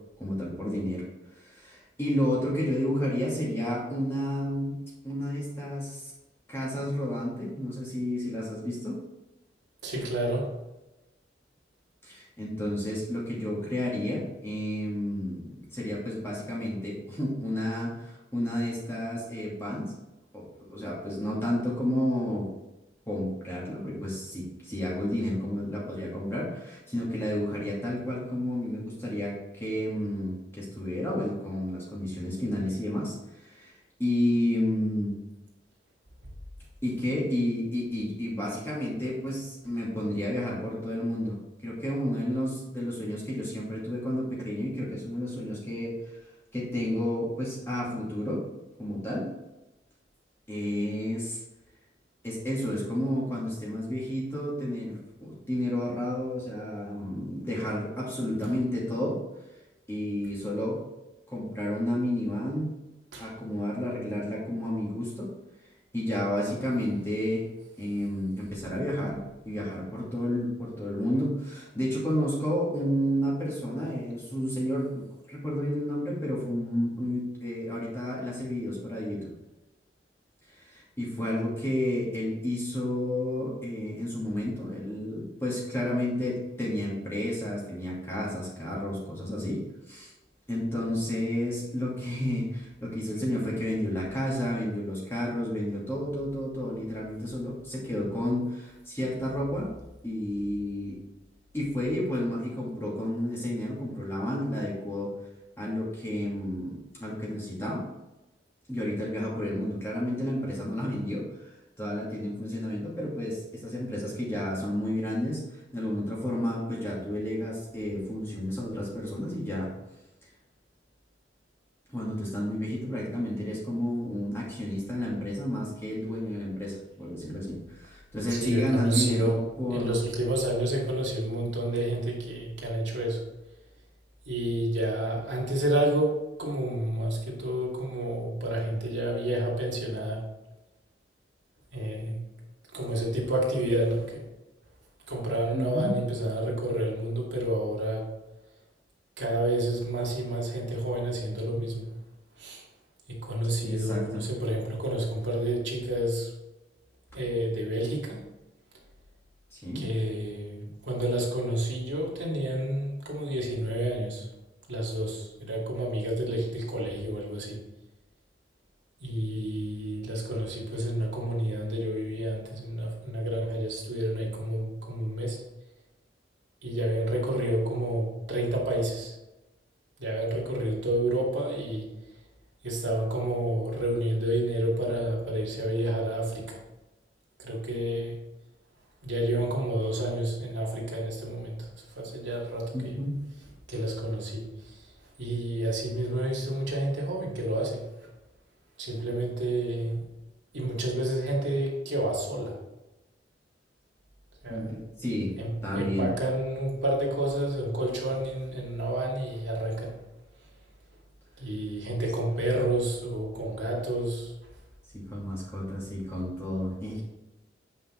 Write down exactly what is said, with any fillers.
como tal por dinero. Y lo otro que yo dibujaría sería una, una de estas casas rodantes, no sé si, si las has visto. Sí, claro. Entonces, lo que yo crearía em, sería pues básicamente una, una de estas eh, vans, o, o sea, pues no tanto como comprarla, porque pues si, si hago el dinero, como la podría comprar, sino que la dibujaría tal cual como a mí me gustaría que, mm, que estuviera, bueno, con las condiciones finales y demás. Y, mm, y que, y, y, y, y básicamente pues me pondría a viajar por todo el mundo. Creo que uno de los, de los sueños que yo siempre tuve cuando pequeño, y creo que es uno de los sueños que, que tengo pues a futuro como tal, es, es eso, es como cuando esté más viejito, tener dinero ahorrado, o sea, dejar absolutamente todo y solo comprar una minivan, acomodarla, arreglarla como a mi gusto y ya básicamente em, empezar a viajar y viajar por todo el, por todo el mundo. De hecho, conozco una persona, es un señor, no recuerdo bien el nombre, pero fue un, un- eh, ahorita él hace videos para YouTube. Y fue algo que él hizo eh, en su momento. Él, pues claramente tenía empresas, tenía casas, carros, cosas así. Entonces, lo que, lo que hizo el señor fue que vendió la casa, vendió los carros, vendió todo, todo, todo, todo. Literalmente solo se quedó con cierta ropa y, y fue y, pues, ma- y compró con ese dinero, compró la van, la adecuó a lo que, mm, a lo que necesitaba. Y ahorita él viaja por el mundo. Claramente la empresa no la vendió, todavía la tiene en funcionamiento, pero pues estas empresas que ya son muy grandes, de alguna otra forma, pues ya tú delegas eh, funciones a otras personas y ya cuando tú estás muy viejito prácticamente eres como un accionista en la empresa más que el dueño de la empresa, por decirlo así. Entonces él Sí, sigue he ganando dinero conocido, en los por... últimos años he conocido un montón de gente que, que han hecho eso. Y ya antes era algo como más que todo como para gente ya vieja, pensionada, eh, como ese tipo de actividad, ¿no? Que compraban una van y Ujú. empezaban a recorrer el mundo, pero ahora cada vez es más y más gente joven haciendo lo mismo. He conocido, no Exacto. sé, por ejemplo, conozco un par de chicas eh, de Bélgica Sí. que cuando las conocí yo tenían como diecinueve años, las dos, eran como amigas del, del colegio o algo así. Y las conocí pues en una comunidad donde yo vivía antes, en una, una granja, ellas estuvieron ahí como, como un mes y ya habían recorrido como treinta países, ya habían recorrido toda Europa y estaban como reuniendo dinero para, para irse a viajar a África. Creo que ya llevan como dos años en África en este momento. Eso fue hace ya rato que, Ujú. que las conocí. Y así mismo he visto mucha gente joven que lo hace. Simplemente, y muchas veces gente que va sola. O sea, Ok. Sí, em- también. empacan un par de cosas, un colchón en, en una van y arrancan. Y gente con perros o con gatos. Sí, con mascotas y con todo. Y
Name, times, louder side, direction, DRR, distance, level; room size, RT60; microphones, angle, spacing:
voice 1, 0.2-1.0 1.3-4.8 5.0-6.1 6.5-9.0 12.0-19.9 20.3-22.5 23.1-33.2 33.4-33.7 34.0-35.1 36.8-46.0 46.5-48.4 48.8-49.3 50.5-51.4 52.2-59.2 59.9-60.8 61.3-62.7 63.2-65.3 65.9-67.5 67.8-69.2 69.4-79.3 80.6-89.6 89.9-90.1 90.5-99.7 100.0-100.9 101.5-105.1 105.6-107.8 108.7-111.5 111.8-115.4 115.7-119.7 121.9-130.0 145.5-145.9 153.6-154.2 159.5-159.8 192.7-193.1 204.5-205.3 205.6-206.1 214.9-217.0, left 1 dB, 15° left, -5 dB, 2.4 m, -31 dB
voice 2, 9.8-10.6 63.1-63.3 128.3-129.4 129.7-133.2 134.3-140.2 141.7-142.2 142.7-144.2 145.1-148.1 149.2-151.9 152.4-152.6 153.1-156.3 157.1-158.2 159.7-164.3 164.7-167.6 169.0-175.4 176.6-179.1 180.0-181.9 182.6-186.6 187.4-188.2 189.0-193.0 193.7-194.9 195.2-197.9 198.8-200.0 200.5-202.6 204.4-204.7 205.4-209.9 211.4-214.3, right 1 dB, 90° right, -2 dB, 2.4 m, -30 dB
8.5 x 5.5 x 3.7 m, 1.0 s
head